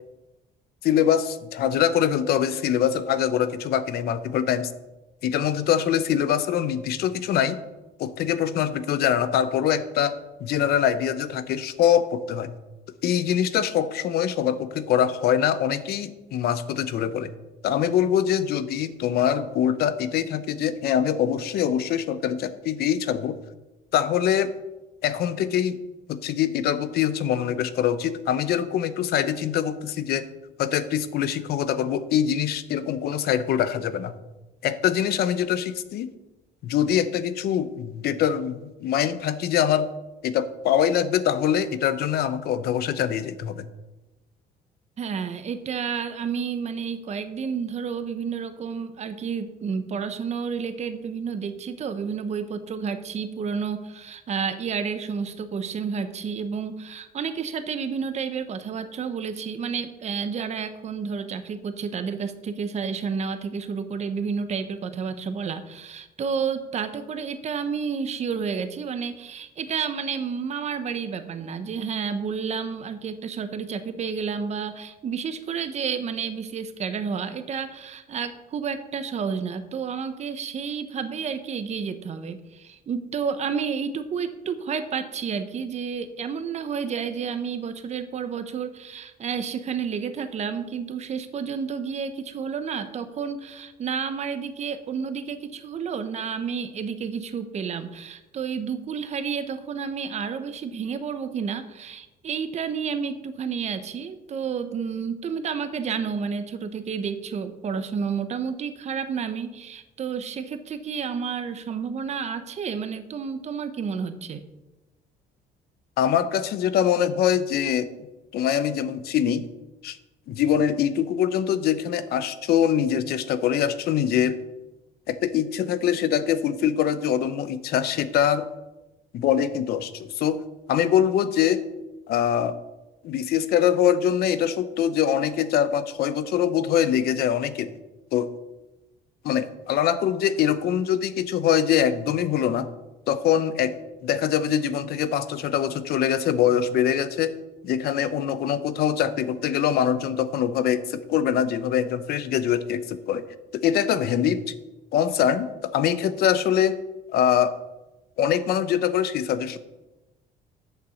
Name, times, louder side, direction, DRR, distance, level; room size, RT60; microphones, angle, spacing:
voice 1, 0.8-4.7 5.2-7.6 8.0-10.1 10.4-12.5 13.0-17.3 17.6-23.4 23.9-24.5 25.0-25.8 26.1-30.3 30.6-34.1 34.6-36.1 36.6-39.9 40.2-43.6 116.0-117.9 118.3-119.5 119.8-120.0 120.3-124.4 125.1-128.5 129.1-130.4 130.7-131.6 132.1-132.5 133.0-137.7 138.1-138.3 139.2-142.7 143.1-143.7 144.0-147.3 147.6-153.2 153.5-154.4 154.9-156.8 157.1-157.5 158.2-159.6, left 9 dB, 70° left, 13 dB, 0.8 m, -23 dB
voice 2, 45.0-114.4, right 6 dB, 40° right, 10 dB, 0.9 m, -30 dB
8.2 x 6.7 x 7.0 m, 1.0 s
cardioid pair, 110°, 17 cm